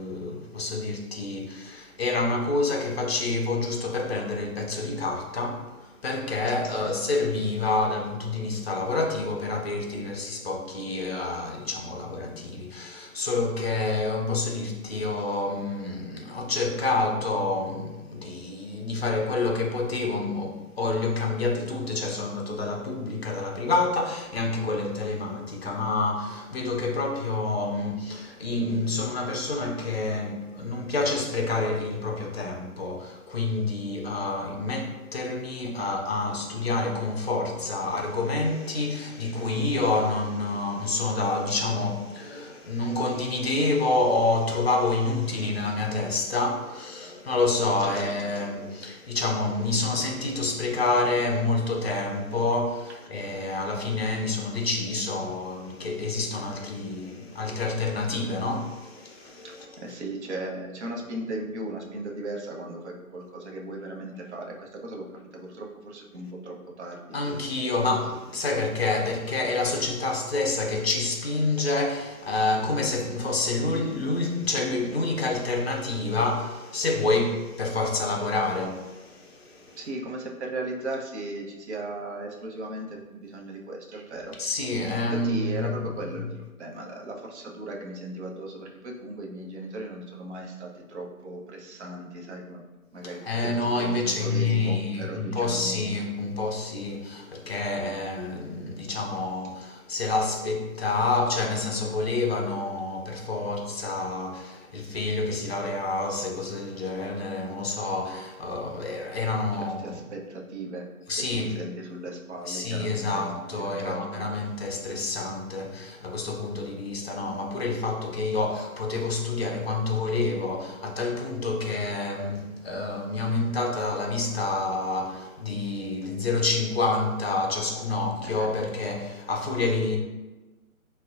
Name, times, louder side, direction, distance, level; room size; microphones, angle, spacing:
voice 1, 0.0-59.8 67.1-79.8 84.4-85.8 86.2-86.3 93.0-110.0 111.1-111.6 112.5-130.0, left 3 dB, 45° left, 0.5 m, -28 dB
voice 2, 6.6-6.9 47.9-48.1 59.2-67.2 79.7-84.3 85.0-86.3 86.6-92.6 92.9-95.8 109.6-110.9 111.2-114.0 116.1-116.2 128.2-128.5, right 2 dB, 55° right, 0.5 m, -37 dB
3.7 x 2.0 x 2.3 m
figure-of-eight pair, 145°, 43 cm